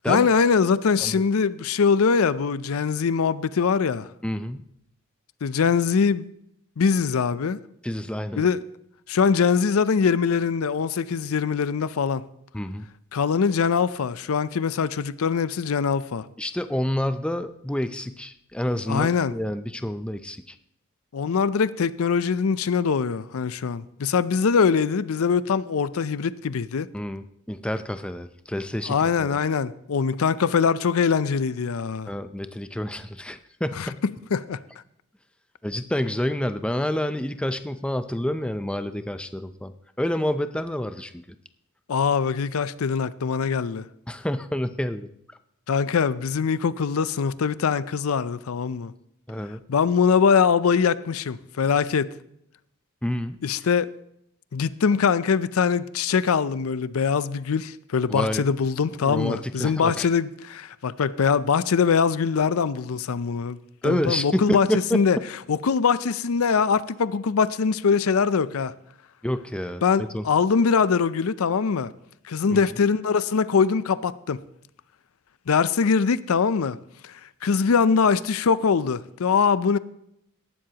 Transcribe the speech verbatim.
Yani Ben aynen zaten Anladım. şimdi bir şey oluyor ya, bu Gen Z muhabbeti var ya. Hı hı. İşte Gen Z biziz abi. Biziz Bir aynen. de şu an Gen Z zaten yirmilerinde, on sekiz yirmilerinde falan. Hı hı. Kalanı Gen Alpha. Şu anki mesela çocukların hepsi Gen Alpha. İşte onlarda bu eksik. En azından Aynen. yani birçoğunda eksik. Onlar direkt teknolojinin içine doğuyor hani şu an. Mesela bizde de öyleydi. Bizde böyle tam orta hibrit gibiydi. Hı. İnternet kafeler, PlayStation Aynen kafeler. aynen. O mutant kafeler çok eğlenceliydi ya. Ha, Metin iki oynadık. Ya cidden güzel günlerdi. Ben hala hani ilk aşkımı falan hatırlıyorum yani mahalledeki aşklarım falan. Öyle muhabbetler de vardı çünkü. Aa bak, ilk aşk dedin aklıma ne geldi? Ne geldi? Kanka bizim ilkokulda sınıfta bir tane kız vardı, tamam mı? Ha. Ben buna bayağı abayı yakmışım. Felaket. Hı. İşte gittim kanka, bir tane çiçek aldım, böyle beyaz bir gül. Böyle Vay. bahçede buldum, tamam mı? Romantikliğe Bizim bak. bahçede bak bak beyaz, bahçede beyaz gül nereden buldun sen bunu? Değil Tamam mi? tamam, okul bahçesinde. Okul bahçesinde ya, artık bak okul bahçelerinde hiç böyle şeyler de yok ha. Yok ya. Ben Beton. aldım birader o gülü, tamam mı? Kızın Hı. defterinin arasına koydum, kapattım. Derse girdik, tamam mı? Kız bir anda açtı, şok oldu. Aa bu ne?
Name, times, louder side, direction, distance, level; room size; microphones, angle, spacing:
voice 1, 0.1-4.1 5.4-6.3 6.8-7.6 8.4-8.6 9.1-12.3 13.1-16.3 18.9-19.3 21.1-26.9 28.9-32.1 33.8-33.9 34.3-34.6 41.9-43.8 45.7-48.9 49.7-52.1 53.4-53.9 54.5-63.6 63.8-64.7 64.9-65.2 65.5-68.7 69.8-71.9 72.3-74.4 75.5-76.8 77.0-77.1 77.4-79.8, left 6 dB, 70° left, 0.5 m, -22 dB
voice 2, 4.2-4.6 7.8-8.4 12.5-12.8 16.4-20.5 26.9-29.4 32.1-34.0 35.6-39.7 40.0-41.2 44.1-45.4 49.3-49.6 53.0-53.4 58.1-58.5 59.0-60.1 63.8-65.0 69.2-70.2 72.5-72.6, left 1 dB, 5° left, 0.4 m, -28 dB
17.5 x 12.5 x 2.9 m
head